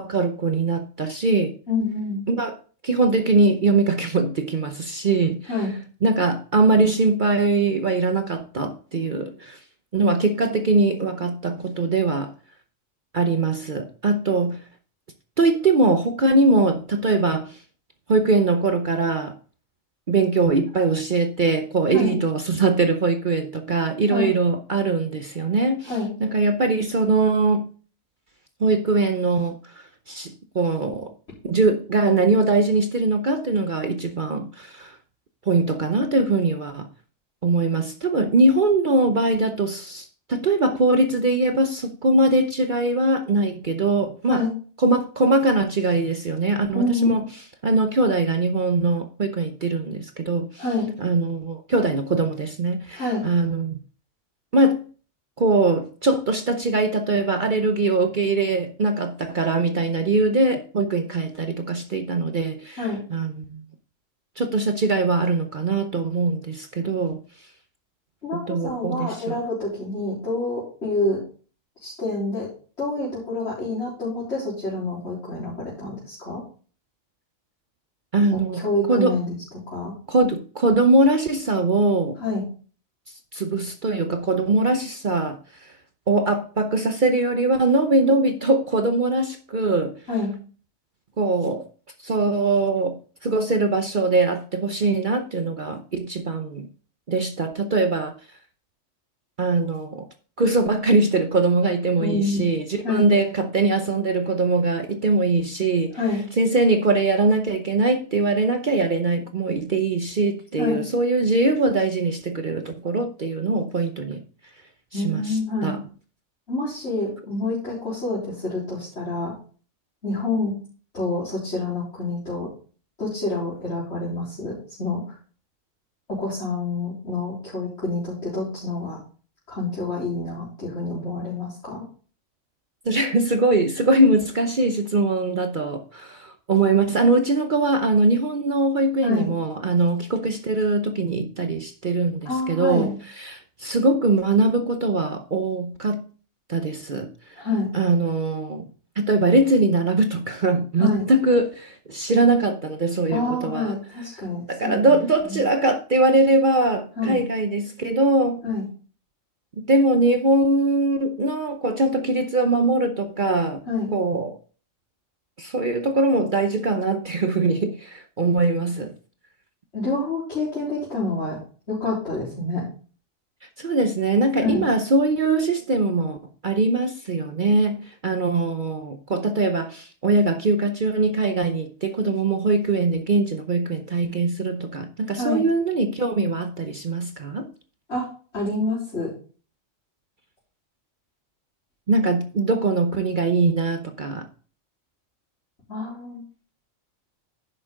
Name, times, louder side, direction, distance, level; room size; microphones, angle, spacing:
voice 1, 0.0-1.5 2.3-2.5 2.8-5.5 6.0-9.6 9.9-12.3 13.1-14.6 15.4-17.6 18.1-19.4 20.1-25.9 26.2-27.7 28.6-31.1 31.5-35.0 35.5-36.9 37.4-44.4 44.8-47.3 47.6-50.6 51.0-53.8 54.5-54.8 55.4-63.6 64.4-67.2 68.3-69.4 78.1-79.2 80.1-82.2 83.3-85.7 86.1-90.0 91.2-91.7 92.0-96.7 97.1-98.1 99.4-100.1 100.4-105.9 106.4-114.2 114.9-115.3 115.6-115.8 132.9-142.9 143.2-146.1 146.5-147.1 147.4-147.5 147.7-148.7 149.0-153.7 154.5-158.4 159.7-163.6 163.9-164.4 165.4-168.9 173.6-176.2 176.4-187.5 191.9-194.3, right 3 dB, 45° right, 0.8 m, -21 dB
voice 2, 1.7-2.2 5.5-5.7 21.9-22.2 24.1-24.3 25.9-26.1 44.3-44.5 46.7-47.2 50.6-50.9 53.0-53.3 62.8-63.0 68.2-71.2 71.8-72.5 72.8-76.4 78.3-79.4 79.7-79.9 82.2-82.4 90.1-90.3 102.0-102.4 102.8-103.0 105.9-106.2 110.6-110.8 114.9-115.8 116.5-119.3 120.0-120.6 120.9-122.5 123.0-125.0 126.1-129.0 129.5-131.9 139.0-139.3 142.2-142.9 147.4-147.8 150.8-151.1 153.1-155.0 155.3-155.4 157.0-157.2 158.4-158.6 163.7-163.9 169.7-171.4 171.7-172.6 174.4-174.6 185.2-185.4 187.9-188.1 188.3-189.1 195.7-196.2, left 2 dB, 55° left, 4.3 m, -27 dB
11.0 x 6.6 x 3.7 m
omnidirectional pair, 1.4 m